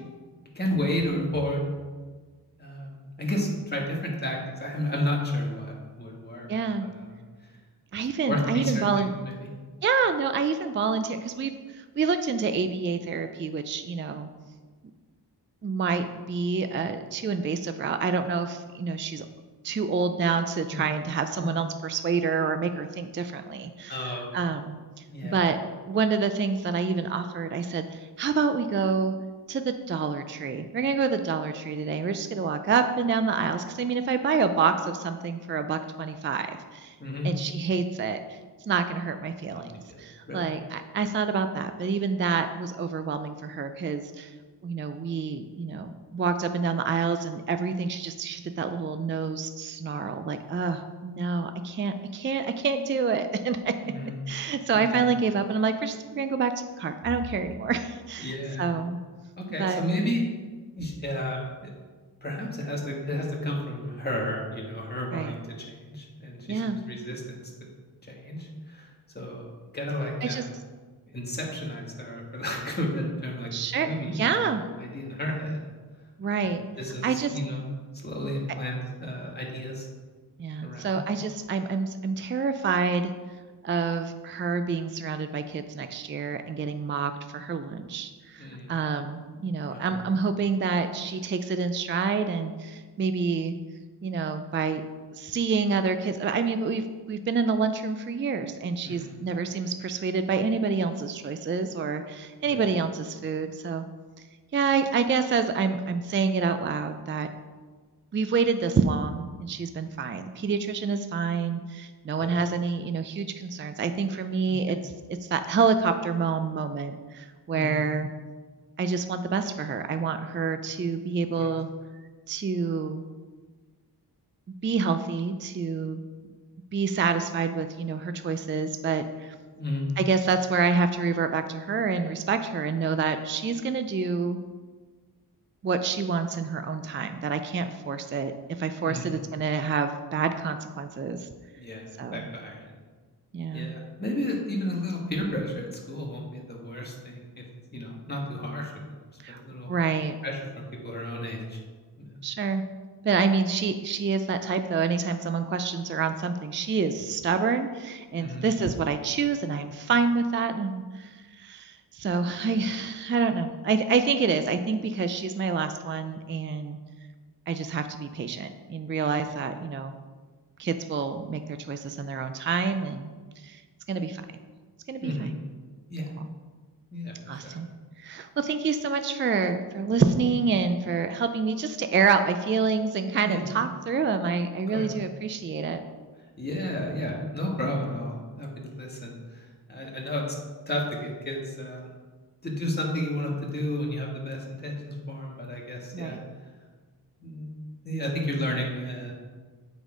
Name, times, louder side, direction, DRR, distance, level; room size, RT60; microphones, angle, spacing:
voice 1, 0.5-1.6 2.6-6.5 6.8-7.1 8.2-9.5 20.7-20.8 21.4-21.5 23.9-24.3 25.1-25.4 37.0-37.3 39.5-40.0 40.3-40.4 53.8-54.2 54.7-55.1 58.2-58.6 59.4-60.2 60.8-61.7 62.2-65.4 65.7-67.5 68.0-68.9 69.1-69.5 69.7-70.5 71.1-74.4 74.8-75.6 76.4-76.5 76.8-77.6 78.0-79.9 80.6-81.0 88.4-88.7 89.7-89.9 98.8-99.1 102.4-102.6 112.2-112.3 117.5-117.8 121.3-121.5 129.5-129.9 138.8-139.1 141.6-142.8 143.5-147.4 147.7-148.7 149.3-149.7 150.2-151.6 152.0-152.2 158.2-158.5 175.0-175.3 175.9-176.1 176.9-177.6 183.2-183.5 184.7-184.9 186.4-190.2 190.7-191.9 192.4-196.2 197.2-197.5 197.8-199.1, left 1 dB, 25° left, -1 dB, 1.6 m, -32 dB
voice 2, 6.5-6.9 7.9-9.1 9.8-14.3 15.6-19.3 19.6-24.8 25.2-25.6 25.9-29.1 29.5-36.9 37.2-38.4 38.6-39.7 40.0-44.3 44.6-53.7 54.3-56.5 56.8-58.3 58.6-59.0 59.6-59.8 65.1-65.3 66.5-66.8 70.2-70.4 73.5-74.6 76.2-76.6 77.0-77.3 80.4-83.1 83.6-93.6 94.0-94.8 95.1-103.9 104.5-107.3 108.1-118.1 118.8-121.7 122.3-123.0 124.6-126.0 126.7-129.3 130.0-134.4 135.6-138.3 138.6-141.3 142.0-142.3 143.3-143.7 149.2-149.4 149.7-150.2 152.2-152.6 153.0-166.8 167.5-169.9 170.6-173.1 173.4-173.6 173.9-174.2 174.9-175.3 177.3-177.7 178.0-185.8 195.9-196.2, right 5 dB, 30° right, 9 dB, 0.4 m, -27 dB
8.0 x 4.1 x 5.0 m, 1.4 s
wide cardioid pair, 95°, 40 cm